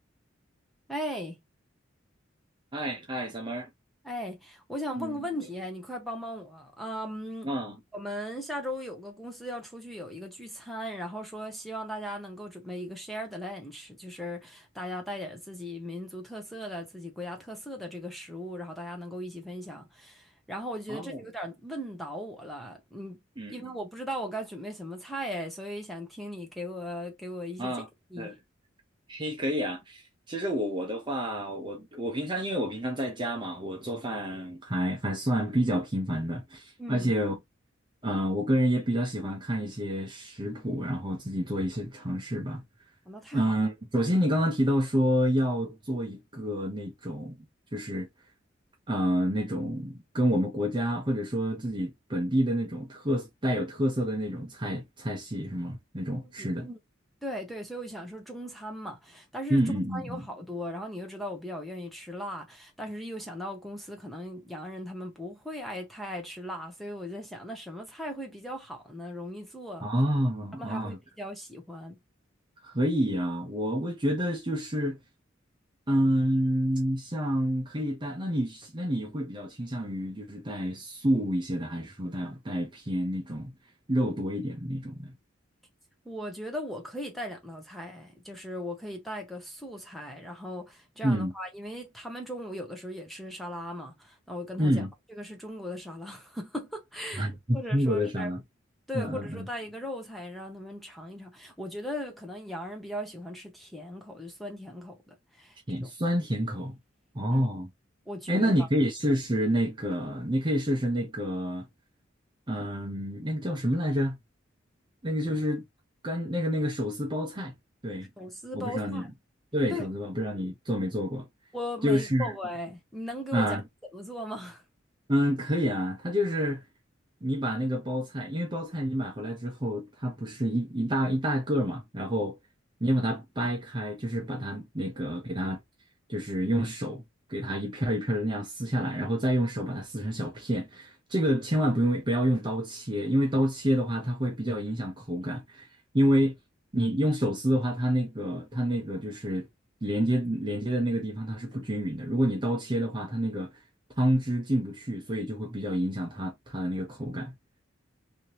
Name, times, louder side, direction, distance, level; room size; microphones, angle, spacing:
voice 1, 0.9-1.4 4.0-7.5 7.9-23.2 23.5-27.8 28.1-28.3 36.8-37.1 43.0-43.5 56.2-56.8 57.2-69.9 70.6-72.0 86.0-94.9 95.1-98.3 98.9-105.9 107.3-107.5 108.1-108.5 118.2-119.1 119.7-119.9 121.5-123.6 123.9-124.6, equal, ahead, 1.0 m, -38 dB
voice 2, 2.7-3.7 4.9-5.1 7.4-7.8 20.9-21.2 23.4-23.5 27.6-27.9 28.2-28.3 29.1-30.0 30.3-37.4 38.0-42.6 43.3-48.1 48.9-56.7 59.5-60.2 69.8-71.0 72.6-75.0 75.9-83.5 83.9-85.1 91.0-91.3 94.6-94.9 97.2-98.4 98.9-99.4 105.7-106.8 107.1-107.7 108.3-111.7 112.5-114.2 115.0-115.6 116.0-117.5 117.8-118.1 118.5-119.0 119.5-121.3 121.8-122.3 123.3-123.6 125.1-126.6 127.2-132.4 132.8-135.6 136.1-137.0 137.3-145.7 145.9-146.4 146.7-149.5 149.8-153.5 154.0-157.3, equal, 25° right, 0.8 m, -28 dB
3.2 x 2.8 x 2.9 m
head